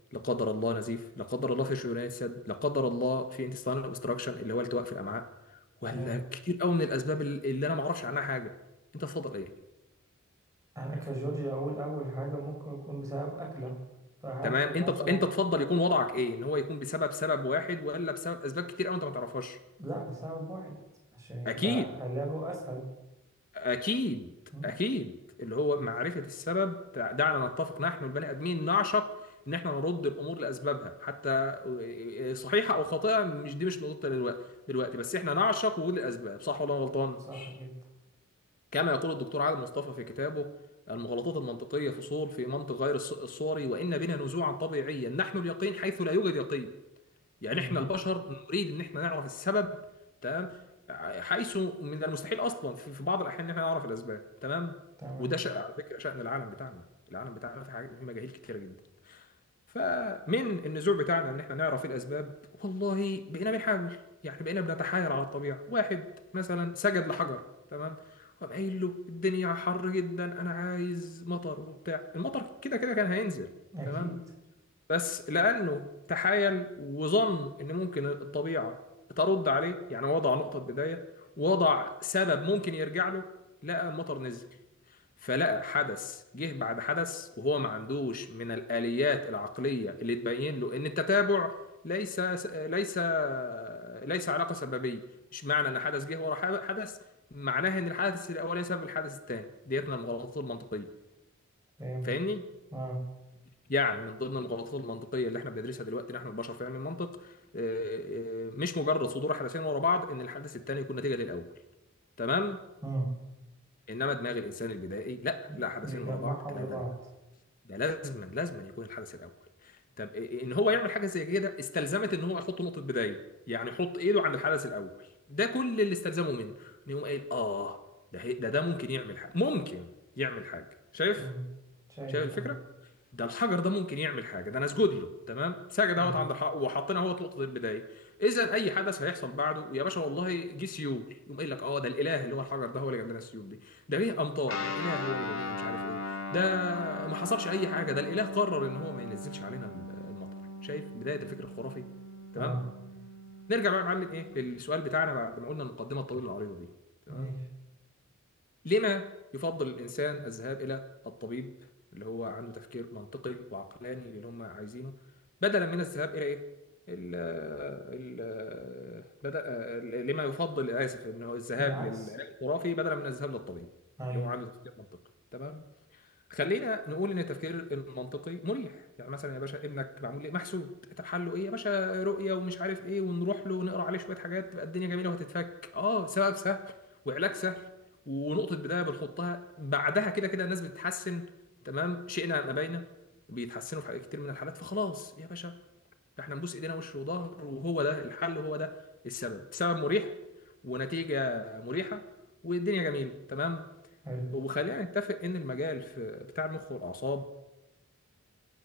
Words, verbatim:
لا قدر الله نزيف، لا قدر الله في شريانات سد، لا قدر الله في انتستينال اوبستراكشن اللي هو التواء في الامعاء، ولا مم. كتير قوي من الاسباب اللي انا ما اعرفش عنها حاجه. انت تفضل ايه؟ أنا كجورجيا أقول أول حاجة ممكن يكون بسبب أكلة، تمام. فهل انت انت مثلا. تفضل يكون وضعك ايه؟ ان هو يكون بسبب سبب واحد ولا بسبب اسباب كتير قوي انت ما تعرفهاش؟ لا، بسبب واحد عشان يبقى اكيد علاجه أسهل. اكيد مم. اكيد اللي هو معرفه السبب. دعنا نتفق نحن البني ادمين نعشق ان احنا نرد الامور لاسبابها، حتى صحيحه او خاطئه، مش دي مش نقطه دلوقتي دلوقتي بس احنا نعشق وجود الاسباب. صح ولا أنا غلطان؟ صح جدا. كما يقول الدكتور عادل مصطفى في كتابه المغالطات المنطقيه فصول في منطق غير الص- الصوري، وان بنا نزوعا طبيعيا نحن اليقين حيث لا يوجد يقين. يعني احنا مم. البشر نريد ان احنا نعرف السبب، تمام، حيث من المستحيل اصلا في في بعض الاحيان ان احنا نعرف الاسباب، تمام. وده تمام. شأن على فكره شأن العالم بتاعنا. العالم بتاعنا في حاجات، في مجاهيل كتيره جدا. فمن النزوع بتاعنا ان احنا نعرف الاسباب، والله بقينا بنحاول، يعني بقينا بنتحايل على الطبيعه. واحد مثلا سجد لحجر، تمام، وقام قايل له الدنيا حر جدا انا عايز مطر وبتاع. المطر كده كده كان هينزل، تمام، أكيد. بس لانه تحايل وظن ان ممكن الطبيعه ترد عليه، يعني وضع نقطه بدايه، وضع سبب ممكن يرجع له، لقى المطر نزل. فلقى حدث جه بعد حدث، وهو ما عندوش من الآليات العقلية اللي تبين له ان التتابع ليس ليس ليس علاقة سببية. مش معنى ان حدث جه ورا حدث معناها ان الحدث الاولاني سبب الحدث الثاني. ديت من المغالطات المنطقية. فهمت. فاهمني؟ اه. يعني من ضمن المغالطات المنطقيه اللي احنا بندرسها دلوقتي نحن البشر في علم المنطق، آه، آه، مش مجرد صدور حدثين ورا بعض ان الحدث الثاني يكون نتيجه للاول، تمام. اه. انما دماغ الانسان البدائي لا لا حدثين ورا بعض، بيجمعهم لا لا لبعض. ده لازما لازما يكون الحدث الاول. طب إيه- ان هو يعمل حاجه زي كده استلزمت ان هو يحط نقطه بدايه، يعني يحط ايده عند الحدث الاول. ده كل اللي استلزمه منه، ان هو قايل اه ده هي- ده ده ممكن يعمل حاجه، ممكن يعمل حاجه. شايف مم. شايف شايف اه. الفكره؟ ده الحجر ده ممكن يعمل حاجه، ده انا اسجد له، تمام، سجد اهوت عند مم. الحق وحطينا اهوت نقطه البدايه. اذا اي حدث هيحصل بعده يا باشا والله جه سيول، يقوم قايل لك اه ده الاله اللي هو الحجر ده هو اللي جاب لنا السيول دي، ده جه امطار الاله هو اللي جاب لنا مش عارف ايه، ده ما حصلش اي حاجه، ده الاله قرر ان هو ما ينزلش علينا المطر. شايف بدايه الفكر الخرافي؟ تمام. اه. نرجع بقى يا معلم ايه للسؤال بتاعنا بعد ما قلنا المقدمه الطويله العريضه دي، تمام. ماشي. لما يفضل الإنسان الذهاب إلى الطبيب اللي هو عنده تفكير منطقي وعقلاني اللي هم عايزينه، بدلا من الذهاب إلى إيه؟ ال ال بدأ لما يفضل، آسف، إنه الذهاب العكس. للعلاج الخرافي بدلا من الذهاب للطبيب اللي هو ايوه. عنده تفكير منطقي، تمام. خلينا نقول ان التفكير المنطقي مريح. يعني مثلا يا باشا ابنك معمول ايه محسود، طب حله ايه يا باشا؟ رؤيه ومش عارف ايه، ونروح له ونقرا عليه شويه حاجات تبقى الدنيا جميله وهتتفك. اه سبب سهل وعلاج سهل ونقطه بدايه بنحطها، بعدها كده كده الناس بتتحسن، تمام، شئنا ام ابينا بيتحسنوا في حاجات كتير من الحالات. فخلاص يا باشا ده احنا نبوس ايدينا وش وظهر، وهو ده الحل وهو ده السبب، سبب مريح ونتيجه مريحه والدنيا جميله، تمام. حلو. وخلينا نتفق ان المجال في بتاع المخ والاعصاب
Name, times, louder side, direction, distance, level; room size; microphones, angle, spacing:
voice 1, 0.1-5.3 5.8-8.5 8.9-9.5 14.4-19.6 21.4-21.9 23.5-24.3 24.6-25.1 25.4-29.1 29.5-37.5 38.7-40.5 40.9-46.7 47.4-49.8 50.2-50.6 50.9-54.7 55.2-56.8 57.1-58.7 59.1-59.2 59.7-62.3 62.6-64.0 64.2-66.1 66.3-67.4 67.7-73.5 73.9-74.2 74.9-78.8 79.2-81.0 81.4-83.3 83.6-84.4 85.2-91.6 91.8-95.0 95.3-97.0 97.3-100.9 102.0-102.4 103.7-111.5 112.2-112.6 113.9-116.8 117.7-119.3 120.0-123.2 123.5-124.9 125.3-127.8 128.1-129.9 130.2-130.6 130.9-131.3 132.1-132.6 133.1-150.3 150.6-151.8 152.3-152.6 153.5-156.7 157.1-157.3 158.6-161.5 161.9-164.9 165.4-166.4 166.9-173.7 174.1-174.5 174.8-174.9 175.3-175.6 176.3-180.7 181.0-186.6 187.0-187.6 188.1-191.3 191.6-192.8 193.3-195.6 196.2-198.7 199.0-200.1 200.6-202.1 202.4-203.7 204.3-207.2, left 3 dB, 40° left, 1.3 m, -32 dB
voice 2, 10.7-13.7 14.2-15.2 19.8-20.8 21.1-22.8 24.5-24.7 37.3-37.7 47.5-47.7 55.0-55.3 73.7-74.1 101.8-102.1 102.7-103.0 112.8-113.1 115.5-116.9 131.2-131.4 131.9-132.5 136.0-136.2 152.3-152.6 157.1-157.4 171.6-171.9 174.0-174.3 204.0-204.2, right 1 dB, 15° right, 6.3 m, -36 dB
Guitar, 144.5-154.4, left 2 dB, 80° left, 2.8 m, -39 dB
26.5 x 17.0 x 7.0 m
head